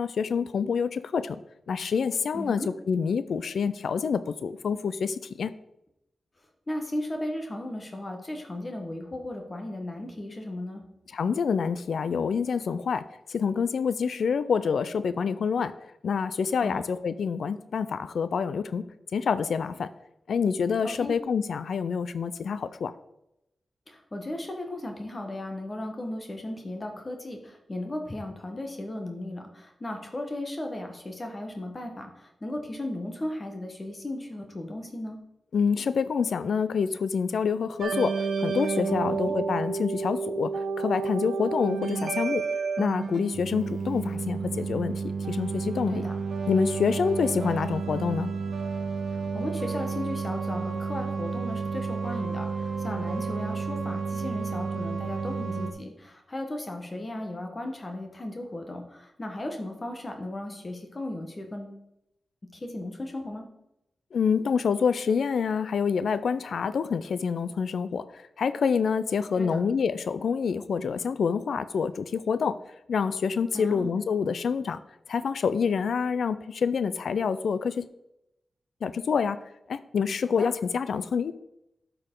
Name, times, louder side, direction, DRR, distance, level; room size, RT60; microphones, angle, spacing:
voice 1, 0.0-1.4 1.7-2.6 2.9-5.5 11.1-15.7 16.0-18.9 19.1-19.9 20.3-22.9 35.5-42.5 42.8-46.0 46.5-48.3 64.1-72.6 72.9-74.8 75.1-77.9 78.8-79.4 79.7-81.3, left 6 dB, 75° left, 13 dB, 0.4 m, -27 dB
voice 2, 2.3-2.7 6.7-10.8 16.6-16.8 21.0-21.1 23.9-35.2 39.0-39.3 45.9-46.1 49.1-61.8 62.5-63.4 69.4-69.6 73.5-73.9 80.4-80.5, left 1 dB, 25° left, 4 dB, 1.1 m, -36 dB
sound 1, 37.8-55.7, right 5 dB, 80° right, 1.0 m, -31 dB
12.5 x 4.7 x 3.7 m, 0.85 s
wide cardioid pair, 140°, 0 cm